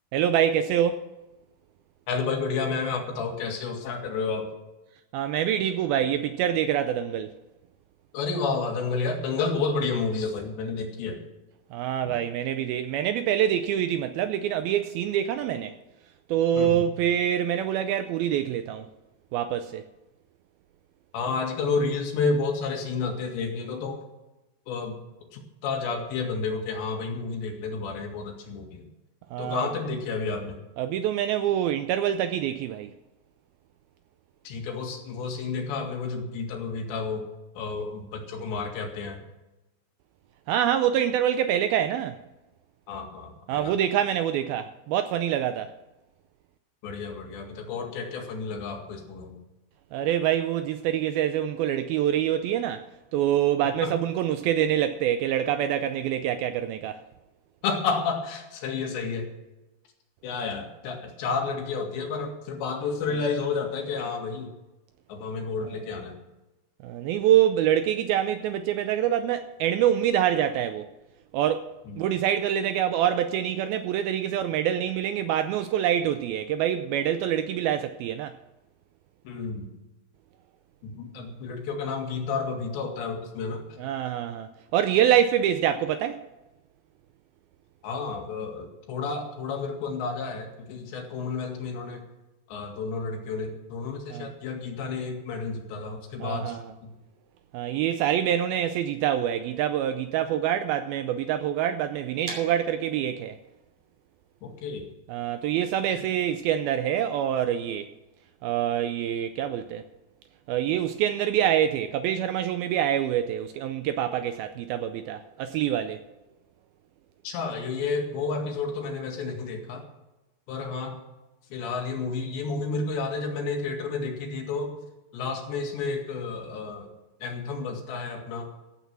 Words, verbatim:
Hello भाई, कैसे हो? हेलो भाई, बढ़िया। मैं मैं आप बताओ कैसे हो, क्या कर रहे हो आप? हाँ, मैं भी ठीक हूँ भाई। ये पिक्चर देख रहा था, दंगल। अरे वाह वाह, दंगल यार, दंगल बहुत बढ़िया मूवी है भाई, मैंने देखी है। हाँ भाई, मैंने भी देख मैंने भी पहले देखी हुई थी मतलब, लेकिन अभी एक सीन देखा ना मैंने, तो हम्म। फिर मैंने बोला कि यार पूरी देख लेता हूँ वापस से। हाँ, आजकल वो रील्स में बहुत सारे सीन आते हैं, देखने को तो अ, उत्सुकता जागती है बंदे को कि हाँ भाई मूवी देख ले दोबारा, ये बहुत अच्छी मूवी है। तो हाँ कहाँ तक भाई, देखी है अभी आपने? अभी तो मैंने वो इंटरवल तक ही देखी भाई। ठीक है, वो वो सीन देखा आपने, वो जो गीता बबीता वो अ, बच्चों को मार के आते हैं? हाँ हाँ, वो तो इंटरवल के पहले का है ना। हाँ हाँ हाँ, हाँ, वो याद है। देखा मैंने, वो देखा। बहुत फनी लगा था। बढ़िया बढ़िया। अभी तक और क्या क्या फनी लगा आपको इस मूवी में? अरे भाई, वो जिस तरीके से ऐसे उनको लड़की हो रही होती है ना, तो बाद में सब उनको नुस्खे देने लगते हैं कि लड़का पैदा करने के लिए क्या क्या करने का। सही है सही है। क्या यार, चा, चार लड़कियां होती है पर फिर बाद में उससे रियलाइज हो जाता है कि हाँ भाई अब हमें गोल्ड लेके आना है। अ, नहीं, वो लड़के की चाह में इतने बच्चे पैदा करते, बाद में एंड में उम्मीद हार जाता है वो। और वो हम्म। डिसाइड कर लेता है कि अब और बच्चे नहीं करने पूरे तरीके से, और मेडल नहीं मिलेंगे। बाद में उसको लाइट होती है कि भाई मेडल तो लड़की भी ला सकती है ना। हम्म। अब लड़कियों का नाम गीता और बबीता होता है उसमें ना। हाँ हाँ हाँ, और रियल लाइफ पे बेस्ड है, आपको पता है? हाँ, अब थोड़ा थोड़ा मेरे को अंदाजा है क्योंकि शायद कॉमनवेल्थ में इन्होंने अ, दोनों लड़कियों ने, दोनों में से हाँ शायद, या गीता ने एक मेडल जीता था उसके हाँ बाद। हाँ हाँ हाँ, ये सारी बहनों ने ऐसे जीता हुआ है। गीता गीता फोगाट, बाद में बबीता फोगाट, बाद में विनेश फोगाट करके भी एक है। ओके। हाँ, तो ये सब ऐसे इसके अंदर है। और ये अ, ये क्या बोलते हैं, अ, ये उसके अंदर भी आए थे, कपिल शर्मा शो में भी आए हुए थे उसके उनके पापा के साथ, गीता बबीता असली वाले। अच्छा, ये ये वो एपिसोड तो मैंने वैसे नहीं देखा, पर हाँ, फिलहाल ये मूवी ये मूवी मेरे को याद है जब मैंने थिएटर में देखी थी तो लास्ट में इसमें एक एंथम बजता है अपना,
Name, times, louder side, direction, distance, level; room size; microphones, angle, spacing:
voice 1, 0.1-1.1 5.1-7.3 11.7-15.8 16.3-18.9 19.3-19.8 29.3-29.7 30.8-32.9 40.5-42.2 43.5-45.7 49.9-57.0 65.7-65.8 66.8-70.9 71.3-78.4 81.2-81.4 83.8-86.2 94.1-94.3 96.2-96.6 97.5-103.4 105.1-107.9 108.4-109.8 110.5-116.0, right 10 dB, 80° right, 2.2 m, -25 dB
voice 2, 2.1-4.5 8.1-11.2 12.0-12.2 16.5-16.8 21.1-24.1 24.7-25.0 25.3-28.9 29.4-30.6 34.4-37.3 37.6-39.2 42.9-43.8 46.8-49.4 53.8-54.0 57.6-59.3 60.2-64.5 65.1-66.2 71.9-72.0 79.2-79.7 80.8-83.7 87.8-92.1 92.5-96.9 104.4-104.9 105.9-106.0 117.2-119.9 120.5-121.0 121.5-124.8 125.1-126.9 127.2-128.5, left 4 dB, 90° left, 4.4 m, -31 dB
sound 1, 102.3-108.1, right 3 dB, 50° right, 4.1 m, -45 dB
15.0 x 8.3 x 6.2 m
omnidirectional pair, 4.9 m